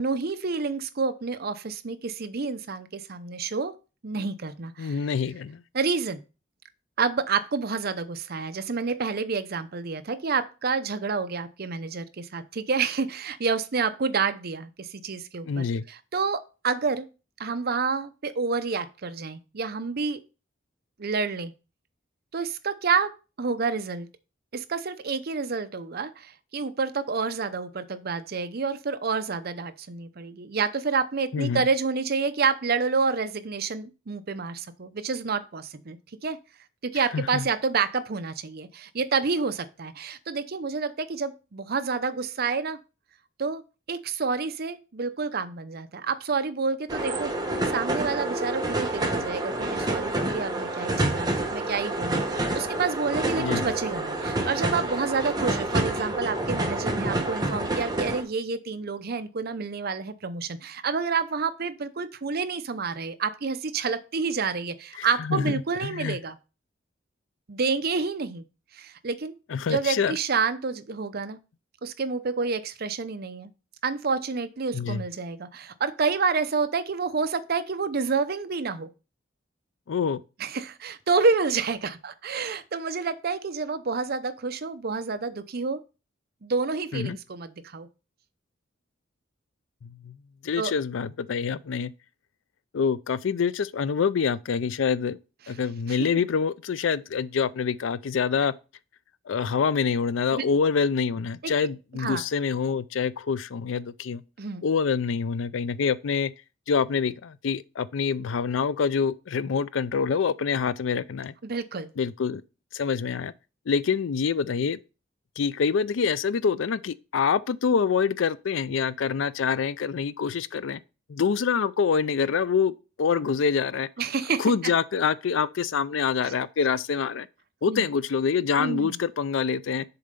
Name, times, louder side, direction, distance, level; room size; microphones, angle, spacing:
voice 1, 0.0-3.7 4.0-5.0 5.7-6.2 7.0-17.1 17.4-20.2 21.0-21.5 22.3-24.1 24.5-36.4 36.8-42.8 43.4-43.6 43.9-47.3 47.7-66.4 67.5-68.4 68.7-69.3 69.7-71.4 71.8-73.5 73.8-78.9 80.4-85.8 86.4-87.9 90.6-90.7 95.9-96.1 100.3-100.4 101.6-101.7 102.0-102.2 104.4-104.6 111.4-111.9 124.0-124.7 126.2-126.3 127.7-127.9 128.6-129.0, right 4 dB, 55° right, 0.7 m, -29 dB
voice 2, 4.8-5.6 15.5-15.8 31.3-31.6 37.1-37.5 53.4-53.6 65.0-65.5 65.8-66.2 69.5-70.2 74.7-75.0 79.9-80.2 86.9-87.2 89.8-90.2 90.4-91.9 92.7-95.2 95.5-98.5 99.3-104.2 104.6-106.3 106.7-111.3 112.0-112.4 112.7-113.3 113.7-114.8 115.4-120.8 121.1-123.9 124.4-127.3 127.6-129.8, left 6 dB, 80° left, 0.4 m, -26 dB
sound 1, 46.9-58.2, right 1 dB, 20° right, 1.0 m, -28 dB
6.9 x 4.3 x 5.2 m
head